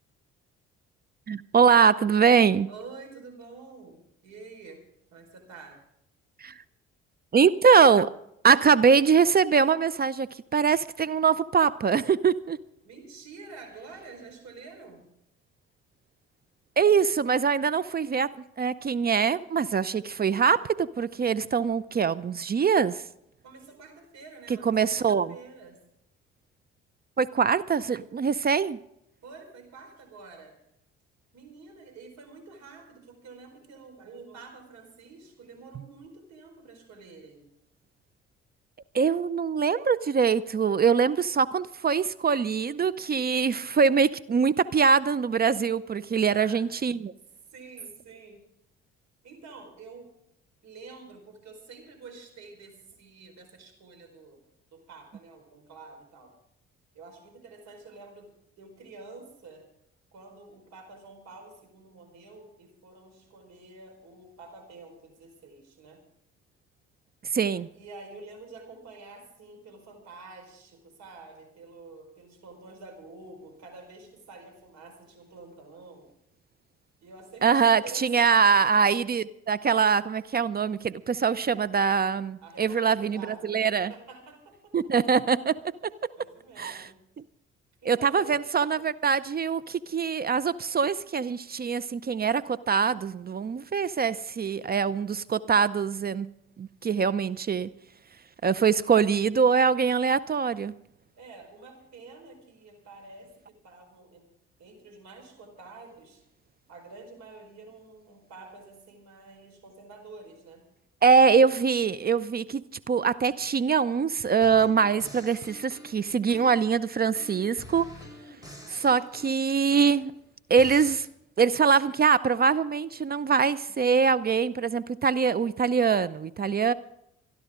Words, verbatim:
Olá, tudo bem? Oi, tudo bom? E aí, como é que você tá? Então, acabei de receber uma mensagem aqui, parece que tem um novo Papa. Mentira, agora já escolheram? É isso, mas eu ainda não fui ver é, quem é, mas eu achei que foi rápido, porque eles estão no quê? Alguns dias Começou quarta-feira, né? que Começou começou? sexta-feira. Foi quarta? Recém? Foi, foi quarta agora. Menina, e foi muito rápido, porque eu lembro que o, o Papa Francisco demorou muito tempo para escolherem. Eu não lembro direito. Eu lembro só quando foi escolhido, que foi meio que muita piada no Brasil, porque ele era argentino. Sim, sim. Então, eu lembro, porque eu sempre gostei desse, dessa escolha do, do Papa, né? O conclave e tal. Eu acho muito interessante, eu lembro, eu criança, quando o Papa João Paulo segundo morreu e foram escolher o Papa Bento dezesseis, né? Sim. E aí eu lembro de acompanhar, assim, pelo Fantástico, sabe? Pelo, pelos plantões da Globo. Cada vez que saía fumaça tinha um plantão. E eu sempre achei Aham, que tinha interessante. a, a Iris, aquela, como é que é o nome? Que o pessoal chama da A Avril repórter do Lavigne Papa. brasileira. Isso mesmo. Eu Então, tava vendo só, na verdade, o que que, as opções que a gente tinha, assim, quem era cotado. Vamos ver se é, se é um dos cotados em- que realmente eh, foi escolhido ou é alguém aleatório. é, uma pena que parece que estavam entre os mais cotados, a grande maioria eram papas assim mais conservadores, né? É, eu vi, eu vi que, tipo, até tinha uns ah, mais progressistas que seguiam a linha do Francisco. Só que eles eles falavam que ah, provavelmente não vai ser alguém, por exemplo, italia- o italiano. O italiano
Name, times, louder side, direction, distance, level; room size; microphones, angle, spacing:
voice 1, 1.3-2.7 6.4-6.5 7.3-8.1 8.4-12.6 16.8-18.3 18.6-23.0 24.6-25.3 27.2-28.8 38.9-47.1 67.3-67.7 77.4-83.9 84.7-85.6 86.6-86.9 87.9-96.3 96.6-97.7 98.4-100.7 111.0-112.6 112.9-117.9 118.7-120.1 120.5-121.1 121.4-126.7, right 6 dB, 30° right, 0.6 m, -23 dB
voice 2, 2.7-4.8 5.1-5.8 12.8-15.1 23.4-25.8 29.2-30.6 31.3-37.4 46.3-46.6 47.5-48.4 49.2-50.1 50.6-54.4 54.7-56.3 56.9-58.3 58.6-59.7 60.1-66.0 67.7-76.1 77.0-78.8 82.4-84.7 85.0-85.1 86.2-87.0 87.8-88.3 101.2-104.3 104.6-106.2 106.7-110.7, right 3 dB, 60° right, 4.8 m, -48 dB
sound 1, 114.4-116.7 117.1-120.2 120.6-121.0, left 1 dB, 10° right, 6.3 m, -46 dB
27.0 x 11.0 x 3.7 m
hypercardioid pair, 55°, 31 cm